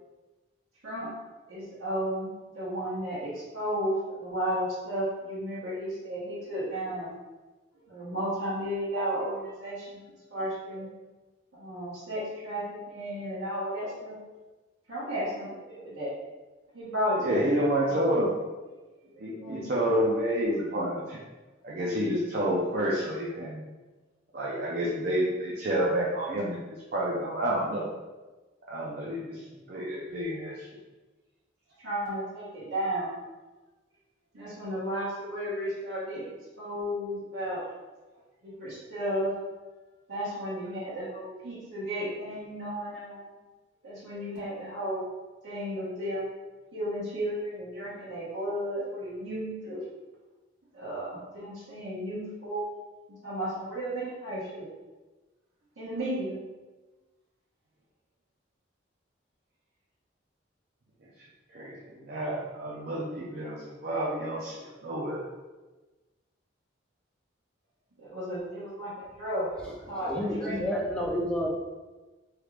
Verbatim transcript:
Trump is um the one that exposed a lot of stuff. You remember he said he took down a, a multi-million dollar organization as far as the um, sex trafficking and all of that stuff. Trump had something to do with that. He brought it to Yeah, the he the one surface. told him. He, he Hmm. told him that he was a part of it. I guess he was told first, so he can like I guess if they they tell back on him, then it's probably gonna I don't know. I don't know. They just some big billionaire shit. Trying to take it down. That's when a lot of celebrities start getting exposed about different stuff. That's when you had the whole Pizzagate thing going on. That's when you had the whole thing of them killing children and drinking their blood for the youth of uh, them staying youthful. I'm talking about some real vampire shit in the media. That shit crazy. And now all them other people that was involved, you don't see them nowhere. It was a it was like a drug. It was called He, he, Adrenochrome. no, it was uh,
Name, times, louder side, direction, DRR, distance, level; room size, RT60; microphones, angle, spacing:
voice 1, 1.5-7.1 7.9-10.0 10.3-10.9 11.5-14.2 14.9-16.1 16.7-18.0 19.0-19.7 31.8-33.1 34.3-37.6 38.4-39.3 40.1-43.2 43.8-45.0 45.4-46.3 46.7-49.8 50.7-52.6 53.2-54.7 55.8-56.4 68.0-70.6, equal, 90° right, -13 dB, 1.2 m, -33 dB
voice 2, 17.2-18.4 19.2-21.2 21.6-23.6 24.3-26.6 26.9-27.9 28.7-29.4 29.7-30.7 61.5-65.2, right 1 dB, 50° right, -5 dB, 0.5 m, -29 dB
voice 3, 70.0-71.5, equal, 5° left, -3 dB, 0.5 m, -29 dB
3.2 x 2.4 x 3.2 m, 1.2 s
head